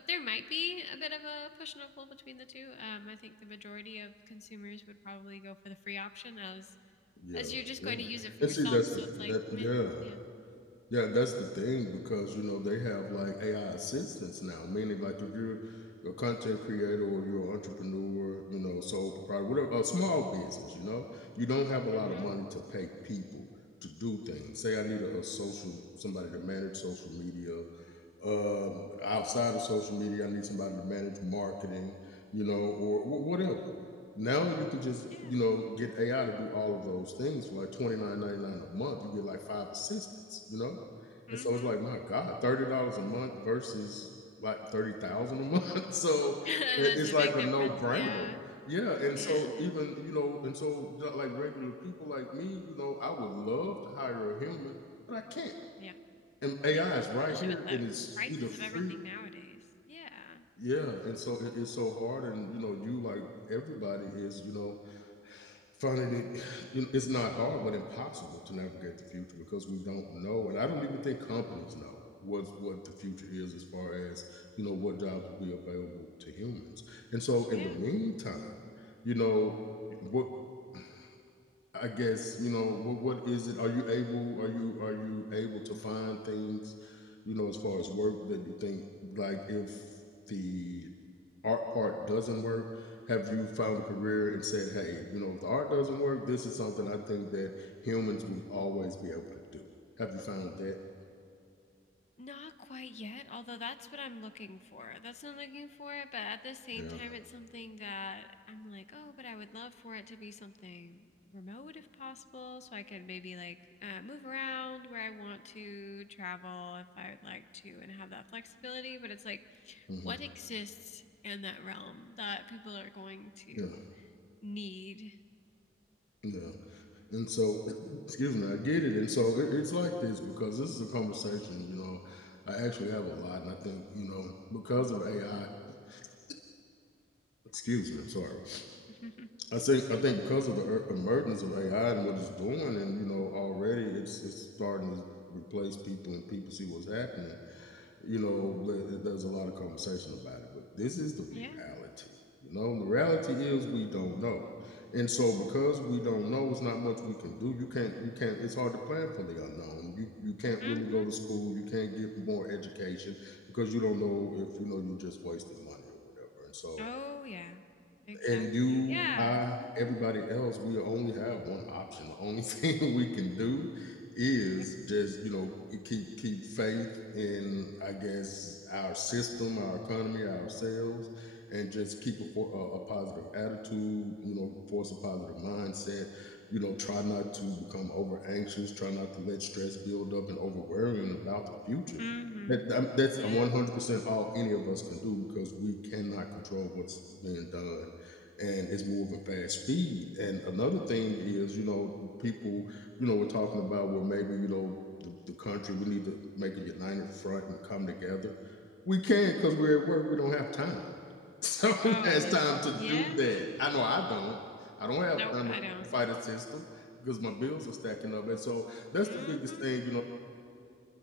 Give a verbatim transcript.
There might be a bit of a push and a pull between the two. Um, I think the majority of consumers would probably go for the free option as as you're just going to Yeah, use it for and see, yourself, that's so the it's like, that meh, yeah. yeah. Yeah, that's the thing because you know they have like A I assistants now. Meaning, like if you're a content creator or you're an entrepreneur, you know, sole proprietor, whatever, a small business, you know, you don't have a lot of Mhm. money to pay people to do things. Say I need a, a social somebody to manage social media. Um, outside of social media, I need somebody to manage marketing, you know, or wh- whatever. Now you can just, Yeah. you know, get A I to do all of those things for like twenty nine ninety nine a month. You get like five assistants, you know? And so it's Mhm. like, my God, thirty dollars a month versus like thirty thousand a month. So it- That's it's a like big a no difference, brainer. yeah. Yeah. And so even, you know, and so ju- like regular people like me, you know, I would love to hire a human, but I can't. Yeah. And A I is right Especially with here and the it's either prices of free. everything nowadays. Yeah. Yeah, and so it, it's so hard, and you know, you like everybody is, you know, finding it. You know, it's not hard, but impossible to navigate the future because we don't know, and I don't even think companies know what what the future is as far as you know what jobs will be available to humans. And so, in the Yeah. meantime, you know, what I guess you know what what is it? Are you able? Are you are you able to find things? You know, as far as work that you think like if the art part doesn't work, have you found a career and said, hey, you know, if the art doesn't work, this is something I think that humans will always be able to do. Have you found that? Not quite yet, although that's what I'm looking for. That's what I'm looking for, but at the same Yeah. time, it's something that I'm like, oh, but I would love for it to be something remote if possible, so I could maybe like uh, move around where I want to travel if I would like to and have that flexibility. But it's like, what Hmm. exists in that realm that people are going Yeah. to need? Yeah. And so, excuse me, I get it. And so it, it's like this because this is a conversation, you know, I actually have a lot. And I think, you know, because of A I, excuse me, I'm sorry. I think I think because of the er- emergence of A I and what it's doing, and you know, already it's it's starting to replace people, and people see what's happening. You know, there- there's a lot of conversation about it, but this is the Yeah. reality. You know, the reality is we don't know, and so because we don't know, it's not much we can do. You can't, you can't. It's hard to plan for the unknown. You you can't really go to Hmm. school. You can't get more education because you don't know if you know you just wasted money or whatever. And so Oh, yeah. and Exactly. you, Yeah. I, everybody else, we only have one option. The only thing we can do Yep. is just, you know, keep keep faith in, I guess, our system, our economy, ourselves, and just keep a, for, a, a positive attitude. You know, force a positive mindset. You know, try not to become over anxious. Try not to let stress build up and over worrying about the future. That, Hmm. that- that's Yeah. one hundred percent all any of us can do because we cannot control what's being done and it's moving fast speed. And another thing is, you know, people, you know, we're talking about where maybe, you know, the, the country, we need to make a united front and come together. We can't because we're at work, we don't have time. So who Oh, has time listen. to do Yeah. that? I know I don't. I don't have Nope, time I to don't. fight a system because my bills are stacking up. And so that's the biggest Mhm. thing, you know,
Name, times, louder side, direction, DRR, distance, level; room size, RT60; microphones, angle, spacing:
voice 1, 0.0-6.7 7.3-9.7 10.0-10.2 21.9-22.3 35.1-35.3 41.3-41.8 46.4-48.4 49.2-49.8 55.8-56.0 56.7-56.8 57.3-57.8 58.2-60.4 77.5-77.8 102.2-124.0 124.4-125.2 134.7-135.0 138.9-139.3 151.3-151.6 160.6-161.1 166.8-167.6 168.0-170.0 192.0-192.8 193.2-193.5 211.8-213.4 215.2-216.0 219.0-219.7, left 5 dB, 40° left, 12 dB, 0.8 m, -42 dB
voice 2, 7.2-8.0 8.4-8.9 9.2-10.1 10.9-23.5 23.8-33.7 34.2-40.8 41.3-44.1 44.4-46.5 46.8-48.3 48.7-54.7 55.1-55.5 56.4-58.9 60.6-79.6 80.0-80.3 80.7-81.2 81.7-89.9 90.3-90.9 91.4-99.7 100.0-100.8 106.8-107.0 119.9-120.1 123.6-123.8 126.2-126.8 127.1-135.5 135.9-136.1 137.5-138.7 139.5-152.1 152.4-166.9 168.1-192.0 192.5-204.7 205.0-208.6 208.9-210.9 211.4-215.5 215.9-220.0, left 2 dB, 90° left, 4 dB, 1.1 m, -34 dB
28.0 x 21.5 x 6.2 m, 2.4 s
head